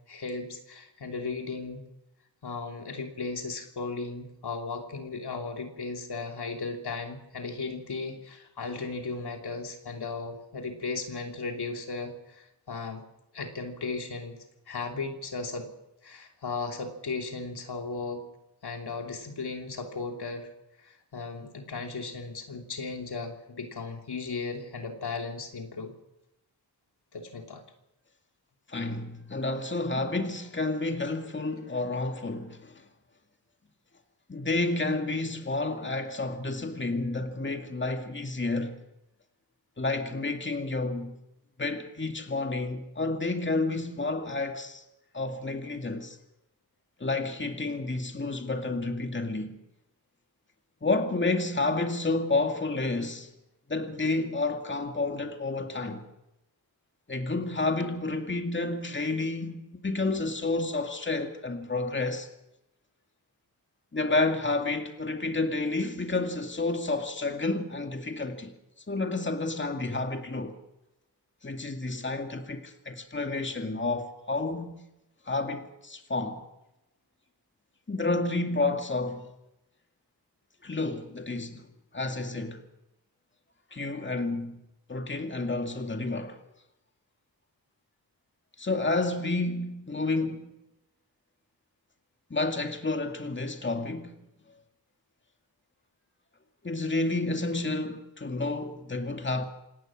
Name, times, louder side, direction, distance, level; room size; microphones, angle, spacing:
voice 1, 0.0-1.9 2.4-13.0 13.3-14.4 14.7-15.7 16.0-18.2 18.6-20.5 20.8-25.9 27.1-27.6, left 4 dB, 85° left, 3.1 m, -36 dB
voice 2, 28.7-32.8 34.3-38.8 39.8-41.2 41.6-44.8 45.1-46.2 47.0-49.6 50.8-53.3 53.7-56.0 57.1-62.3 63.9-68.6 68.9-70.6 71.4-74.8 75.3-76.4 77.9-79.3 80.6-81.7 81.9-82.6 83.7-84.6 84.9-86.4 88.6-90.5 92.3-94.1 96.6-99.4, left 2 dB, 30° left, 2.2 m, -30 dB
27.5 x 18.5 x 6.3 m
wide cardioid pair, 90°, 38 cm